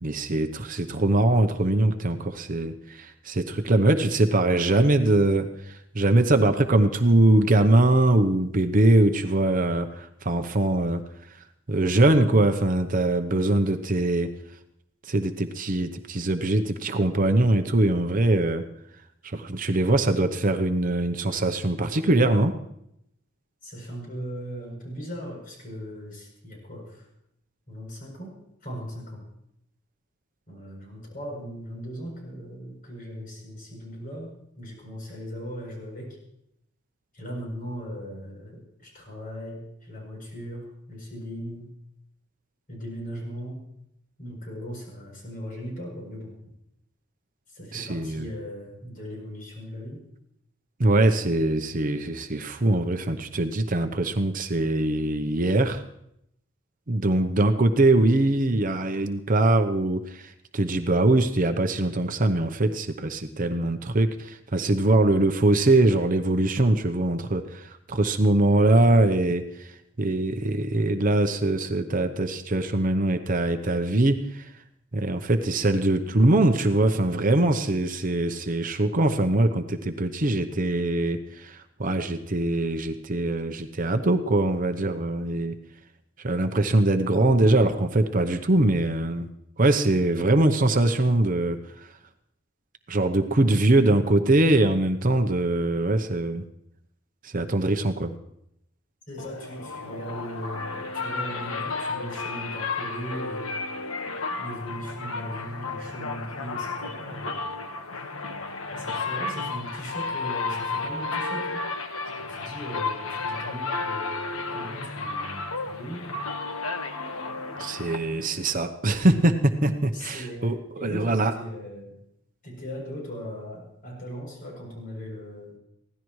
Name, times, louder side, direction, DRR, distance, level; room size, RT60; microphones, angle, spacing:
voice 1, 0.0-14.3 15.0-18.6 19.2-22.5 47.7-48.3 50.8-55.8 56.9-74.5 74.9-85.5 86.2-89.3 89.6-91.9 92.9-96.4 97.2-98.1 117.6-121.3, right 2 dB, 40° right, 7 dB, 0.8 m, -22 dB
voice 2, 23.6-27.1 27.7-29.3 30.5-36.2 37.1-41.7 42.7-43.6 44.2-46.3 47.5-50.0 99.1-103.5 104.3-107.6 107.9-108.0 108.7-111.6 112.3-116.2 119.9-121.9 122.4-125.6, equal, 40° left, -1 dB, 7.9 m, -38 dB
sound 1, 99.2-118.5, left 3 dB, 90° left, 1.4 m, -32 dB
24.0 x 16.5 x 3.2 m, 0.77 s
head